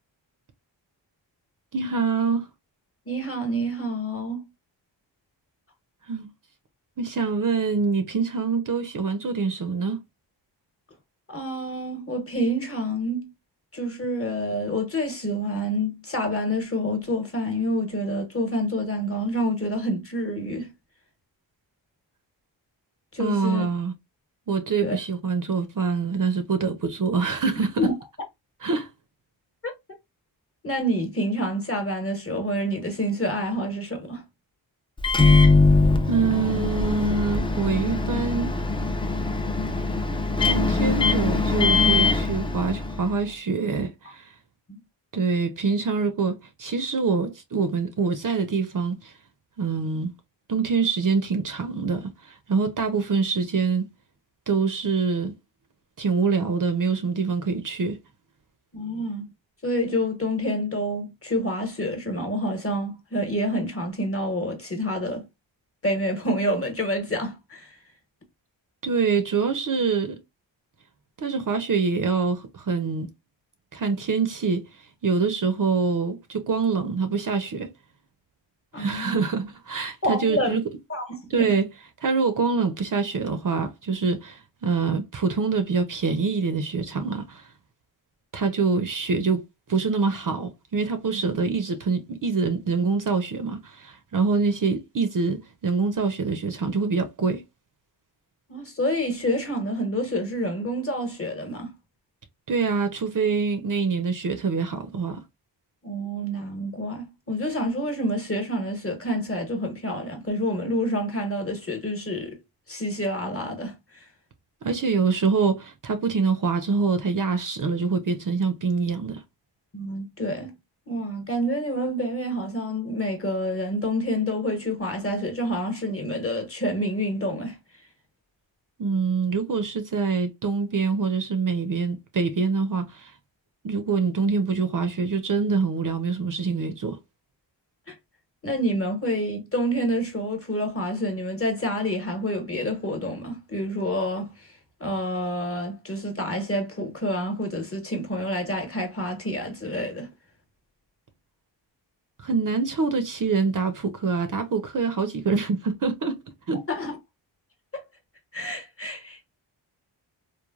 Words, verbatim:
你好，你好，你好。我想问你平常都喜欢做点什么呢？嗯，我平常就是我最喜欢下班的时候做饭，因为我觉得做饭做蛋糕让我觉得很治愈。就是啊，我最不对，喜欢做饭了，但是不得不做。那你平常下班的时候，或者你的兴趣爱好是什么？嗯，我一般天冷就会去滑滑滑雪。对，平常如果其实我我们我在的地方，嗯，冬天时间挺长的，然后大部分时间都是挺无聊的，没有什么地方可以去。嗯，所以就冬天都去滑雪是吗？我好像呃也很常听到我其他的北美朋友们这么讲。对，主要是，但是滑雪也要很看天气，有的时候就光冷，它不下雪。啊，它就如果对它如果光冷不下雪的话，就是呃普通的比较便宜一点的雪场啊，它就雪就不是那么好，因为它不舍得一直喷一直人人工造雪嘛，然后那些一直人工造雪的雪场就会比较贵。啊，所以雪场的很多雪是人工造雪的嘛？对啊，除非那一年的雪特别好的话。哦，难怪，我就想说，为什么雪场的雪看起来就很漂亮，可是我们路上看到的雪就是稀稀拉拉的。而且有的时候它不停的滑之后，它压实了就会变成像冰一样的。嗯，对，哇，感觉你们北美好像每个人冬天都会去滑一下雪，这好像是你们的全民运动哎。嗯，如果是在东边或者是美边、北边的话，如果你冬天不去滑雪，就真的很无聊，没有什么事情可以做。那你们会冬天的时候除了滑雪，你们在家里还会有别的活动吗？比如说，呃，就是打一些扑克啊，或者是请朋友来家里开 party 啊之类的。很难凑得齐人打扑克啊，打扑克要好几个人。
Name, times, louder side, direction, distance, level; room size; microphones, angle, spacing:
voice 1, 1.7-2.5 6.1-6.3 7.0-10.0 23.2-23.9 24.5-27.8 28.6-28.9 36.1-38.5 40.4-44.3 45.1-49.1 49.6-50.1 50.5-53.9 54.5-55.3 56.0-58.0 68.8-70.2 71.2-73.1 73.7-74.6 75.0-77.7 78.7-80.6 81.3-81.7 82.0-87.5 88.3-89.4 89.7-97.4 102.5-105.2 114.6-119.2 128.8-133.1 133.6-137.0 152.2-156.2 156.5-156.6, right 4 dB, 45° right, 0.6 m, -25 dB
voice 2, 3.1-4.5 11.3-13.3 13.7-20.7 23.1-23.7 24.8-25.0 27.8-27.9 29.6-29.7 30.6-34.2 44.7-44.8 58.7-59.2 59.6-65.3 65.8-67.8 78.7-79.3 80.0-80.6 80.9-81.6 91.1-91.2 98.5-101.7 105.8-112.4 112.7-114.0 119.7-120.5 120.9-127.6 137.9-138.0 138.4-144.5 144.8-150.1 156.7-157.0 157.7-157.8 158.3-159.3, equal, 30° left, 1.0 m, -28 dB
Microwave oven, 35.0-43.2, left 3 dB, 10° left, 0.4 m, -22 dB
3.1 x 2.1 x 2.3 m
cardioid pair, 60°, 46 cm